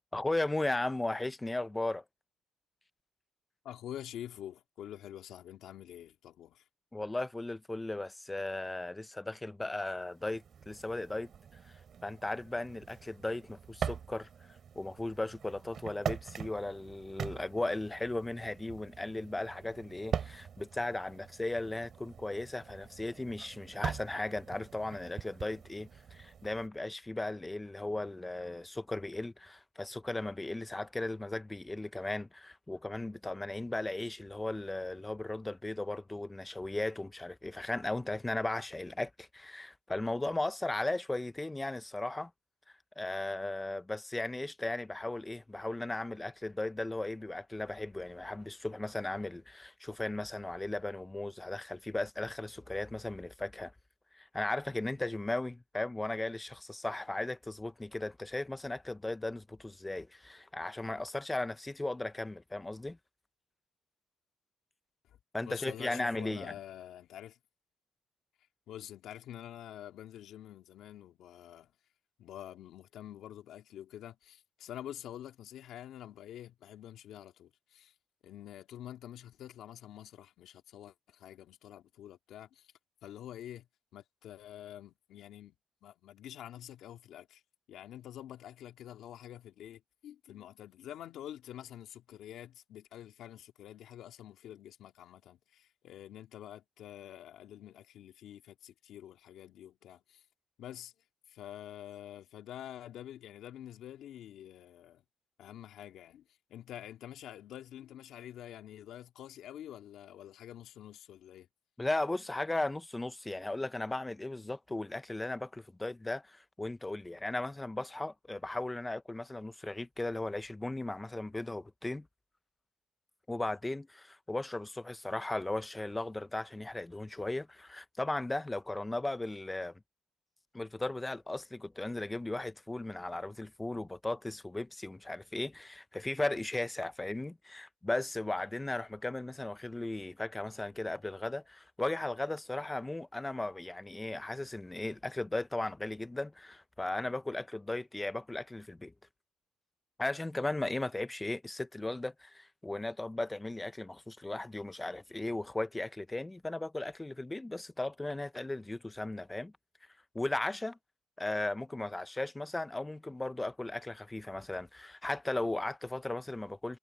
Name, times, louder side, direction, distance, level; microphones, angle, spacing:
voice 1, 0.1-2.0 6.9-11.3 11.6-11.7 12.0-14.3 14.7-42.3 43.0-53.7 54.1-63.0 65.3-66.5 111.8-122.1 123.3-129.8 130.5-148.9 150.0-159.5 160.1-160.8 161.2-166.8, left 2 dB, 15° left, 0.8 m, -36 dB
voice 2, 3.6-6.6 65.1-65.2 65.5-67.4 68.7-71.7 72.2-77.9 78.2-82.7 83.0-83.7 83.9-85.6 85.8-87.4 87.7-100.2 100.6-100.9 101.3-105.0 105.4-106.2 106.5-111.5, left 11 dB, 80° left, 2.4 m, -47 dB
Macbook Closing, 10.1-26.7, right 7 dB, 55° right, 3.8 m, -43 dB
cardioid pair, 90°, 0 cm